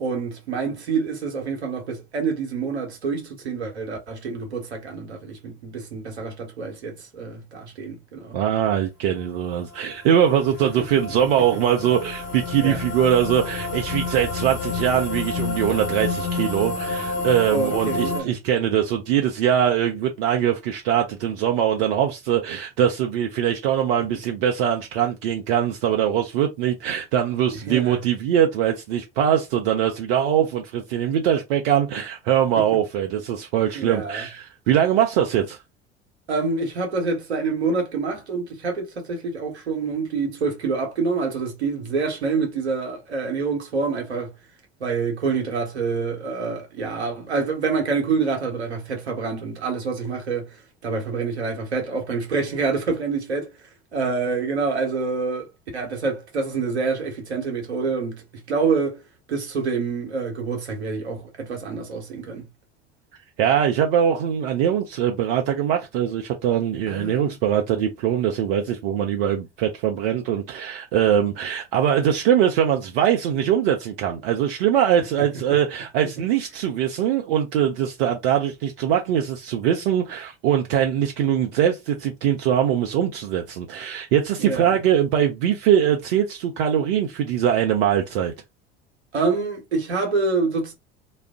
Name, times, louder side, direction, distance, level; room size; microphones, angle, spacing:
voice 1, 0.0-8.4 10.8-10.9 11.4-11.6 12.6-12.8 17.5-18.4 27.5-28.0 32.6-32.8 33.7-34.3 36.3-44.3 44.8-59.0 59.3-62.5 66.9-67.4 75.2-75.6 76.0-76.1 84.4-84.8 89.1-90.7, right 4 dB, 80° right, 1.0 m, -27 dB
voice 2, 8.3-35.6 63.4-88.3, right 9 dB, 60° right, 0.7 m, -22 dB
sound 1, 9.7-18.2, left 4 dB, 35° left, 1.0 m, -30 dB
2.4 x 2.1 x 3.4 m
figure-of-eight pair, 70°, 32 cm